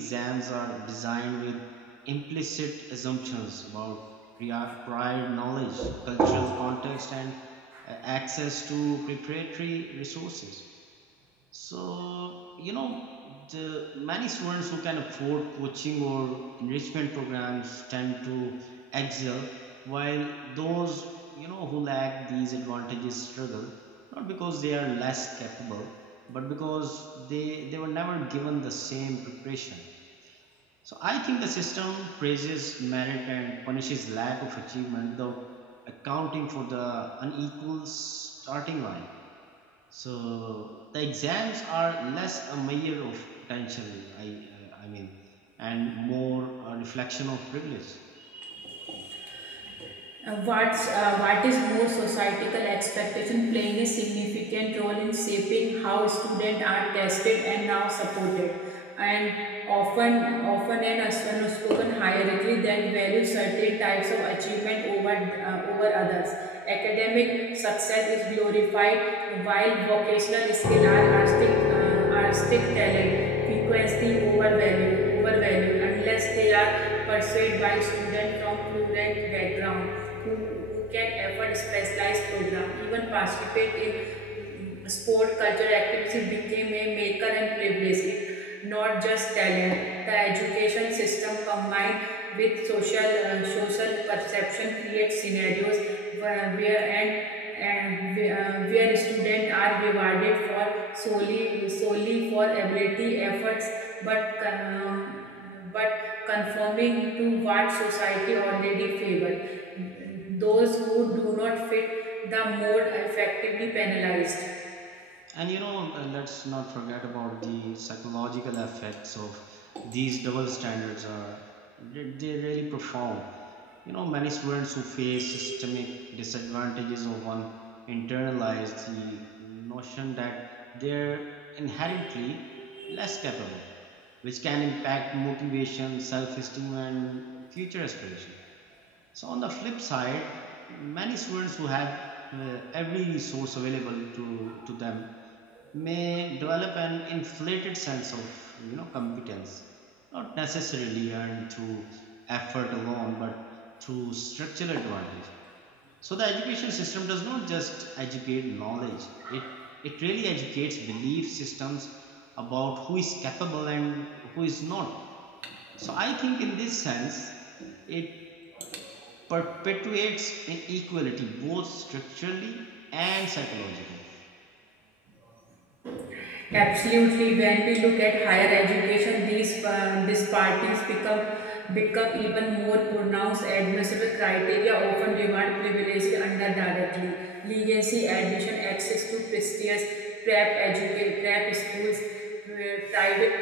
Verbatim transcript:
Exams are designed with implicit assumptions about prior, prior knowledge, cultural context, and uh, access to preparatory resources. So, you know, the many students who can afford coaching or enrichment programs tend to excel, while those, you know, who lack these advantages struggle, not because they are less capable, but because they they were never given the same preparation. So I think the system praises merit and punishes lack of achievement without accounting for the unequal starting line. So the exams are less a measure of potential, I, I mean, and more a reflection of privilege. Uh, what's, uh, what is more societal expectation playing a significant role in shaping how students are tested and now supported, and often often an unspoken hierarchy that values certain types of achievement over uh, over others. Academic success is glorified while vocational skill are, are still uh, are still talent frequency overvalued overvalued unless they are pursued by students from fluent background who, who can afford specialized program. Even participate in sport cultural activities became a maker and privilege. It not just talent. The education system combined with social uh, social perception creates scenarios where, where and and where, uh, where students are rewarded for solely solely for ability efforts, but uh, but conforming to what society already favor. Those who do not fit the mode effectively penalized. And you know, uh, let's not forget about the psychological effects of these double standards are they- they're really profound. You know, many students who face systemic disadvantages of one internalize the notion that they're inherently less capable, which can impact motivation, self-esteem, and future aspiration. So on the flip side, many students who have uh, every resource available to, to them may develop an inflated sense of you know competence, not necessarily earned through effort alone, but through structural advantage. So the education system does not just educate knowledge; it it really educates belief systems about who is capable and who is not. So I think in this sense, it perpetuates inequality both structurally and psychologically. Absolutely. When we look at higher education, these uh, these parties become become even more pronounced. Admissible criteria often reward privileged underdirectly. Leniency, admission, access to prestigious prep educate prep schools, uh, private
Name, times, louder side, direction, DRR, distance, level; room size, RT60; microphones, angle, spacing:
voice 1, 0.0-1.7 2.1-4.0 4.4-7.4 7.8-10.6 11.5-19.5 19.8-21.1 21.3-23.7 24.1-25.9 26.3-29.8 30.3-30.4 30.8-35.4 35.9-39.1 39.9-45.1 45.6-48.0 115.3-121.4 121.8-123.3 123.9-127.6 127.9-130.4 130.7-132.4 132.9-133.6 134.2-138.4 139.1-140.4 140.7-145.1 145.7-149.6 150.1-153.4 153.8-155.3 156.0-159.4 159.8-165.0 165.8-167.3 167.9-168.1 169.3-172.6 172.9-174.0 181.6-181.8, right 7 dB, 60° right, 5 dB, 0.7 m, -32 dB
voice 2, 48.3-59.4 59.7-79.9 80.2-97.2 97.5-114.5 117.4-117.5 119.7-119.9 125.2-125.8 131.8-132.1 132.5-133.2 142.4-142.6 144.4-144.5 159.2-159.5 165.4-166.0 167.6-167.7 168.5-168.9 175.8-193.3, right 2 dB, 35° right, -1 dB, 1.3 m, -26 dB
sound 1, 70.6-85.3, left 6 dB, 45° left, 2.4 m, -29 dB
17.5 x 6.8 x 2.7 m, 2.6 s
cardioid pair, 150°, 6 cm